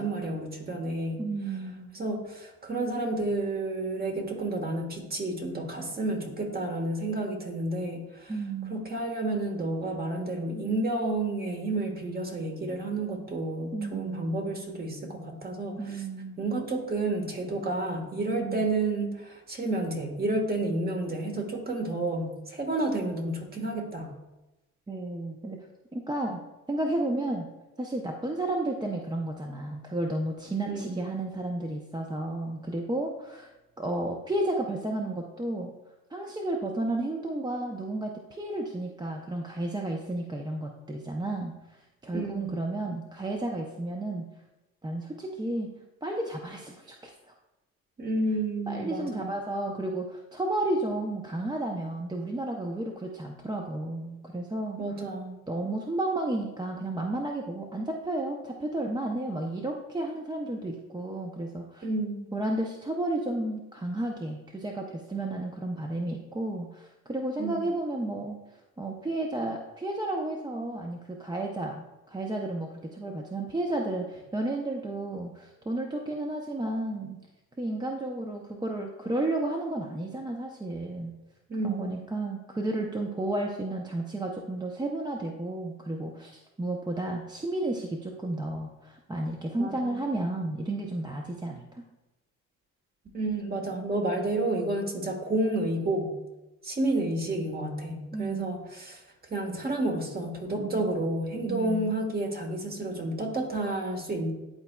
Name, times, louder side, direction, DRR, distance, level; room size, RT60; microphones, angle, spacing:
voice 1, 0.0-1.2 1.9-8.3 8.7-16.0 16.4-24.1 30.7-31.0 42.1-42.5 48.0-49.3 54.8-55.4 61.8-62.3 67.4-67.6 81.5-81.9 89.6-90.0 93.1-96.2 96.6-99.0 99.3-104.3, right 2 dB, 30° right, 3 dB, 1.3 m, -30 dB
voice 2, 1.2-1.9 8.3-8.8 13.7-14.3 15.8-16.4 18.3-18.6 24.9-25.6 25.9-26.4 26.7-27.5 27.8-33.5 33.8-35.7 36.1-44.3 44.8-45.7 46.0-47.1 48.7-55.1 55.5-61.9 62.3-68.4 68.8-77.2 77.6-81.1 81.6-91.8 98.1-98.6 100.6-100.9 101.5-102.0, right 2 dB, 15° right, 1 dB, 0.6 m, -32 dB
10.5 x 4.2 x 2.2 m, 1.0 s
cardioid pair, 90°, 30 cm